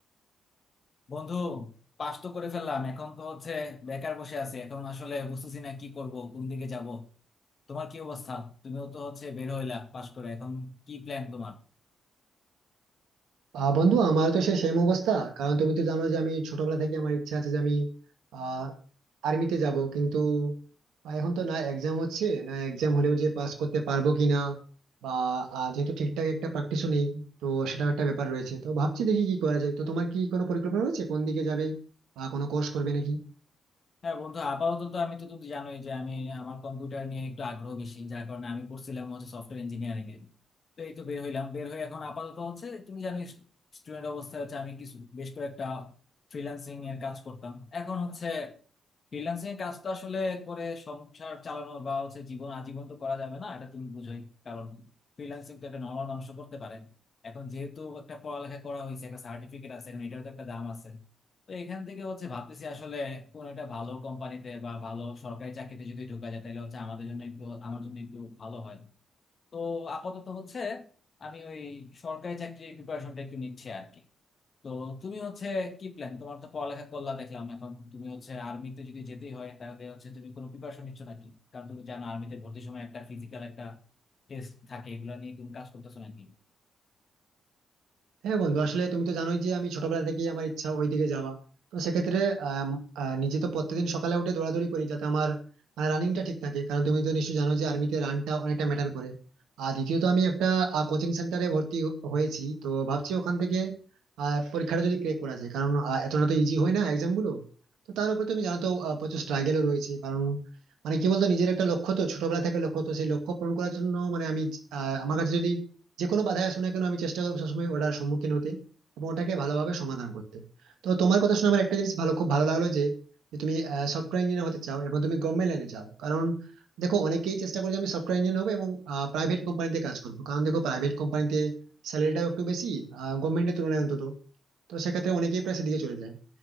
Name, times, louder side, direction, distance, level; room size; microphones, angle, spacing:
voice 1, 1.1-1.7 2.0-7.1 7.7-11.6 34.0-40.3 40.8-43.4 43.7-45.9 46.3-48.6 49.1-54.8 55.2-56.9 57.2-61.0 61.5-68.9 69.5-70.9 71.2-74.0 74.6-83.8 84.3-86.3, left 4 dB, 50° left, 2.2 m, -37 dB
voice 2, 13.5-17.9 18.3-18.8 19.2-20.5 21.0-24.6 25.0-31.8 32.2-33.2 88.2-91.4 91.7-95.4 95.8-99.2 99.6-103.8 104.2-107.4 107.9-110.4 110.8-115.7 116.0-118.6 119.0-120.4 120.8-122.9 123.3-126.4 126.8-131.6 131.8-134.1 134.7-136.2, right 4 dB, 70° right, 2.1 m, -28 dB
9.9 x 6.5 x 8.4 m
hypercardioid pair, 40°, 0 cm